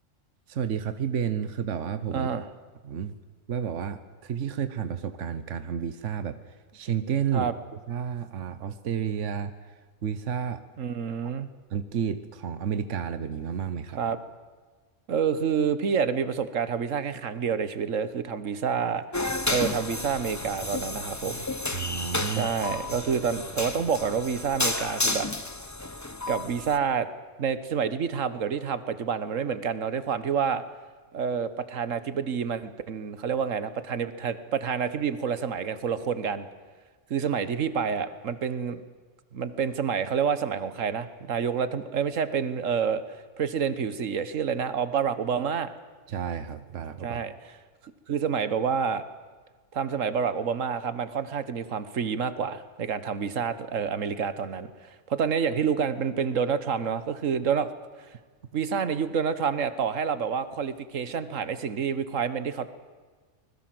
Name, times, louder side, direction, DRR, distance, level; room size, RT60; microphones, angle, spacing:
voice 1, 0.5-2.3 2.8-3.1 3.5-6.4 6.7-7.5 7.9-9.7 10.0-10.6 11.7-14.0 21.7-22.5 46.1-47.2, right 8 dB, 75° right, 12 dB, 1.4 m, -31 dB
voice 2, 2.1-2.4 7.3-7.5 10.8-11.5 14.0-14.2 15.1-21.4 22.3-25.3 26.3-27.1 27.4-30.6 31.1-36.5 37.1-38.8 39.3-45.7 47.0-47.5 48.1-49.0 49.7-57.7 58.0-58.1 58.5-62.7, right 6 dB, 90° right, 13 dB, 1.6 m, -28 dB
sound 1, 19.1-26.8, left 2 dB, 15° left, 1.0 m, -31 dB
25.0 x 21.0 x 7.8 m, 1.4 s
omnidirectional pair, 1.3 m